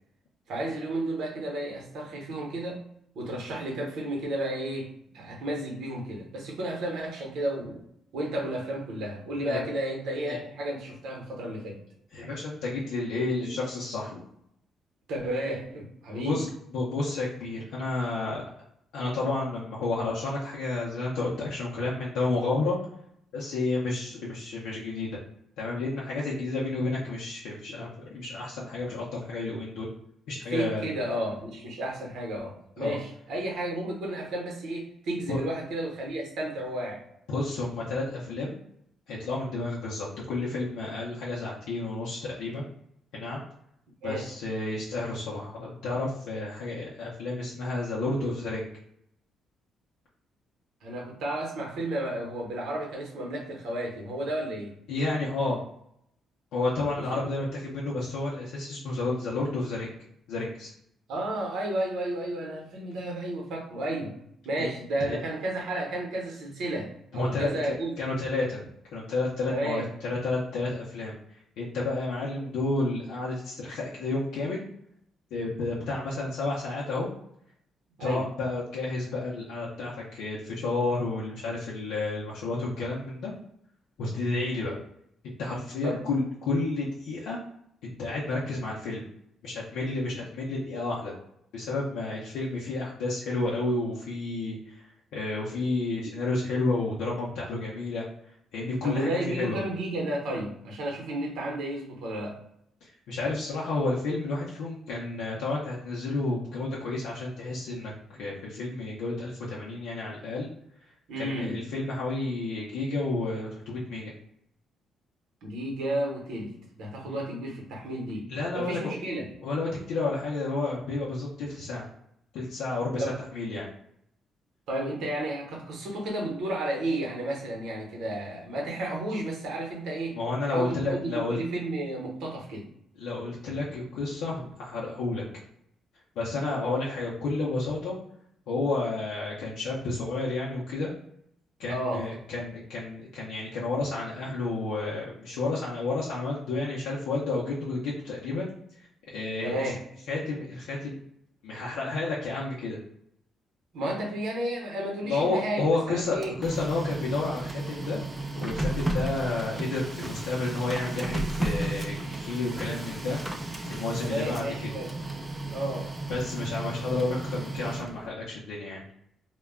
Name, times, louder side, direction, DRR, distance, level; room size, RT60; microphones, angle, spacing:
voice 1, 0.5-2.8 3.1-7.8 8.1-11.8 15.1-16.5 30.5-37.0 44.0-44.3 50.8-54.7 57.0-57.2 61.1-64.1 64.4-67.9 69.5-69.9 78.0-78.2 85.8-86.0 98.8-102.4 111.1-111.6 115.4-118.3 118.5-119.3 123.0-123.2 124.7-130.2 130.5-132.7 141.7-142.1 149.4-149.8 153.7-156.4 164.0-164.9 165.5-165.9, right 1 dB, 80° right, 0 dB, 0.9 m, -32 dB
voice 2, 12.1-14.3 16.1-18.4 18.9-22.8 23.3-25.1 25.6-29.9 30.3-30.9 32.8-33.0 35.3-35.4 37.3-38.6 39.1-42.6 43.1-43.4 44.0-48.7 54.9-55.6 56.5-60.0 60.3-60.7 65.0-65.2 67.1-71.1 71.6-74.6 75.3-77.1 78.0-83.3 84.0-84.8 85.2-87.4 87.8-89.0 89.4-91.1 91.5-94.9 95.1-98.0 98.5-99.6 102.8-110.5 111.2-114.1 117.1-117.2 118.3-118.9 119.4-121.9 122.3-123.0 123.3-123.7 130.1-131.4 133.0-135.3 136.2-137.9 138.5-140.9 141.6-148.5 149.1-149.7 150.1-151.0 151.4-152.8 155.0-158.0 158.4-163.2 163.6-164.7 166.1-168.8, left 2 dB, 85° left, -6 dB, 0.6 m, -31 dB
Printer, 156.0-168.1, right 2 dB, 15° right, 0.5 m, -34 dB
2.2 x 2.1 x 3.5 m, 0.73 s
cardioid pair, 90°, 0 cm